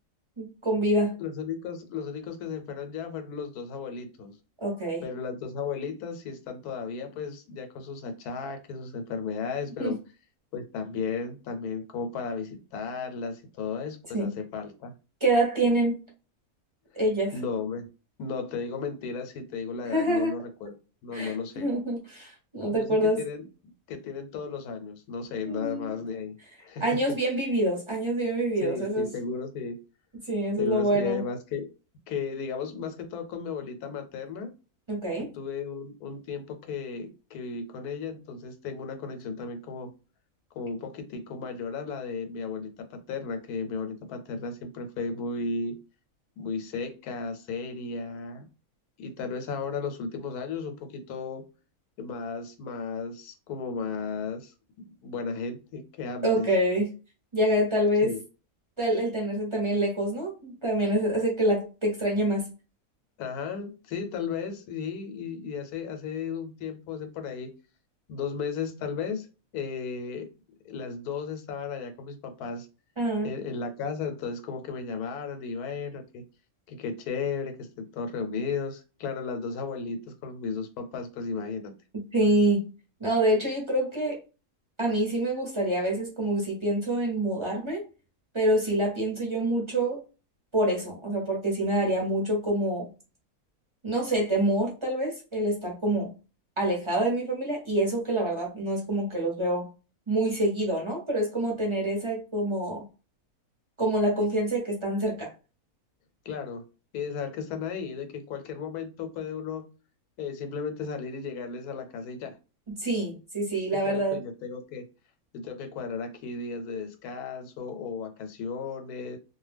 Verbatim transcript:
con vida. Los únicos, los únicos que se fueron ya fueron los dos abuelitos. Ok, Pero las dos abuelitas sí están todavía, pues, ya con sus achaques, sus enfermedades, pero pues también, también como para visitarlas y todo eso, pues sí. hace falta. ¿Qué edad tienen ellas? No, me- no te digo mentiras si te digo la edad, no lo recuerdo, no, no lo sé. ¿No te Yo sé que acuerdas? tienen, que tienen todos los años, no sé, nada más de ahí. Años bien vividos, años bien vividos, Sí, eso sí, es, seguro sí, sí, eso es lo seguro sí. bueno. Además que, que digamos, más que todo con mi abuelita materna, Ok, que tuve un, un tiempo que, que viví con ella, entonces tengo una conexión también como, como un poquitico mayor a la de mi abuelita paterna, que mi abuelita paterna siempre fue muy, muy seca, seria, y tal vez ahora los últimos años un poquito más, más, como más buena gente que ok. antes. Ya tal vez Sí. tal- el tenerse también lejos, ¿no? También es- hace que la, te extrañe más. Ajá, sí, tal vez, sí, y, y hace, hace un tiempo, hace por ahí dos meses tal vez, eh, las dos estaban allá con mis papás Ah, en, en la casa, entonces como que me llamaron y bueno, que, que qué chévere, que estén todos reunidos. Claro, las dos abuelitas con mis dos papás, pues imagínate. sí. No, de hecho yo creo que a mí sí me gustaría a veces como si pienso en mudarme, pero sí la pienso yo mucho por eso, o sea, porque sí me daría mucho como no sé, temor tal vez, el estar como alejado de mi familia y eso que la verdad no es como que los veo muy seguido, ¿no? Pero es como tener esa como, como la confianza de que están cerca. Claro, y de saber que están ahí, de que en cualquier momento puede uno eh, simplemente salir y llegarles a la casa y ya. Sí, sí, sí, la Igual, pues verdad. yo tengo que, yo tengo que cuadrar aquí días de descanso o vacaciones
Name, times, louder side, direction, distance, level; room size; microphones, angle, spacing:
voice 1, 0.4-1.2 4.6-5.0 9.8-10.0 14.1-14.4 15.2-16.0 17.0-17.4 19.8-20.3 21.1-23.2 25.4-25.9 26.8-29.1 30.3-31.2 34.9-35.3 56.2-56.9 57.3-58.1 58.8-62.5 73.0-73.3 82.1-82.7 83.0-84.2 84.8-87.8 88.3-90.0 90.5-92.9 93.8-96.1 96.6-99.7 100.1-102.8 103.8-105.3 112.7-114.2, right 1 dB, 30° right, 0.6 m, -26 dB
voice 2, 1.2-4.3 5.0-10.0 10.5-14.9 17.3-17.9 18.2-20.7 21.0-21.7 22.7-23.5 23.9-27.2 28.6-29.8 30.6-31.7 32.1-34.5 35.2-39.9 40.6-45.8 46.4-48.4 49.0-51.4 52.0-56.5 58.0-58.2 63.2-67.5 68.1-69.3 69.5-70.3 70.6-72.7 73.2-76.2 76.7-81.7 106.3-106.6 106.9-109.7 110.2-112.4 113.7-114.8 115.3-119.2, left 5 dB, 90° left, 1.1 m, -34 dB
2.4 x 2.1 x 3.3 m
omnidirectional pair, 1.6 m